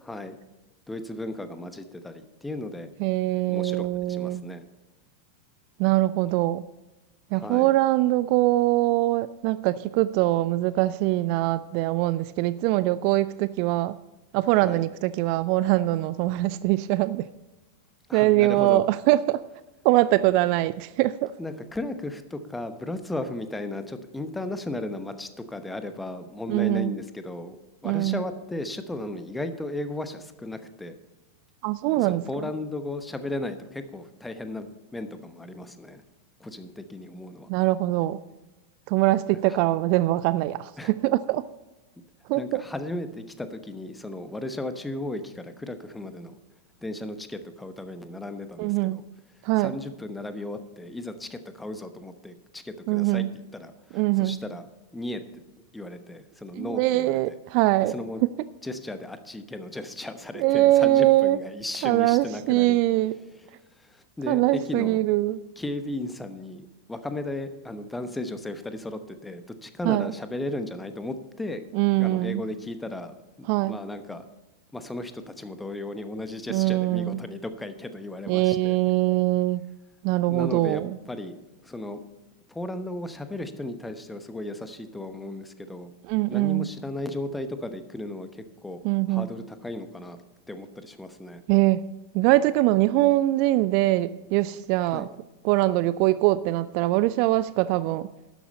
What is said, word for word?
はい、ドイツ文化が混じってたりっていうのでへ面白かったりしますえ、ね。なるほど。いや、ポーはい。ランド語、なんか聞くと難しいなって思うんですけど、いつも旅行行くときは、あ、ポーランドはい。に行くときは、ポーランドの友達と一緒なんで、あ、何にも なるほど。困ったことはないっていう。なんかクラクフとかブロツワフみたいなちょっとインターナショナルな街とかであれば問題ないんでうん、すけど、ワルシャワうん。って首都なのに意外と英語話者少なくて、あ、そうなそのんですか。ポーランド語喋れないと結構大変な面とかもありますね。個人的に思うのは。なるほど。友達って言ったかなんかはら全部わかんないや。なんか初めて来た時にそのワルシャワ中央駅からクラクフまでの電車のチケット買うために並んでたんですけど、うんうん。はい。さんじゅっぷん並び終わっていざチケット買うぞと思ってチケットくださいってうんうん。言ったら、うんうん。そしたら「ニエ」って言われて、その「ノー」って言われて、で、はでそのままい。ジェスチャーであっち行けのジェスチャーされてさんじゅっぷんがえ一瞬にしー、てなくなり、悲しい。で悲しすぎ駅のる。警備員さんに若めであの男性女性ふたり揃ってて、どっちかならは喋れるんじゃないと思っい。うてあの英語ん。で聞いたら、はまあなんか、まあ、その人たちも同様に同じジェい。うスチャーで見事ん。にどっか行けと言われえまして、ー、なるほなのでやっど。ぱりそのポーランド語を喋る人に対してはすごい優しいとは思うんですけど、うんう何もん。知らない状態とかで来るのは結構うんハードル高いのかなって思ったりしますね。うん。えー、意外とでも日本人で、よし、じゃあ、はい。ポーランド旅行行こうってなったら、ワルシャワしか多分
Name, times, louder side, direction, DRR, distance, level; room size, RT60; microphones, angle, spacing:
voice 1, 0.0-0.4 0.9-2.9 3.5-4.6 7.3-7.7 14.6-14.8 18.1-18.8 21.4-27.6 27.8-30.9 31.9-36.0 36.4-37.5 39.5-39.6 40.8-40.9 42.4-46.4 46.8-49.0 49.6-54.7 54.9-55.4 55.7-57.4 57.8-58.2 58.6-62.8 63.8-65.0 65.6-71.6 72.0-74.2 74.7-78.8 80.3-80.8 81.1-81.4 81.6-82.0 82.5-85.9 86.3-88.8 89.1-90.2 90.5-91.4 94.8-95.1, left 2 dB, 5° left, 10 dB, 1.0 m, -35 dB
voice 2, 3.0-4.5 5.8-6.6 7.3-14.0 14.3-17.3 18.1-19.4 19.8-21.3 26.5-26.9 27.8-28.2 31.6-32.2 37.5-38.2 38.9-41.4 42.3-42.6 48.6-49.0 49.4-49.7 52.9-53.3 53.9-54.4 56.6-57.9 58.2-58.3 60.3-61.4 61.8-63.2 64.3-65.4 69.8-70.1 71.7-72.4 73.5-73.8 76.5-77.2 78.3-79.6 80.0-81.0 86.1-86.7 88.8-89.3 91.5-95.1 95.4-98.1, right 17 dB, 45° right, 16 dB, 0.3 m, -23 dB
12.5 x 10.0 x 4.3 m, 1.1 s
figure-of-eight pair, 90°, 0 cm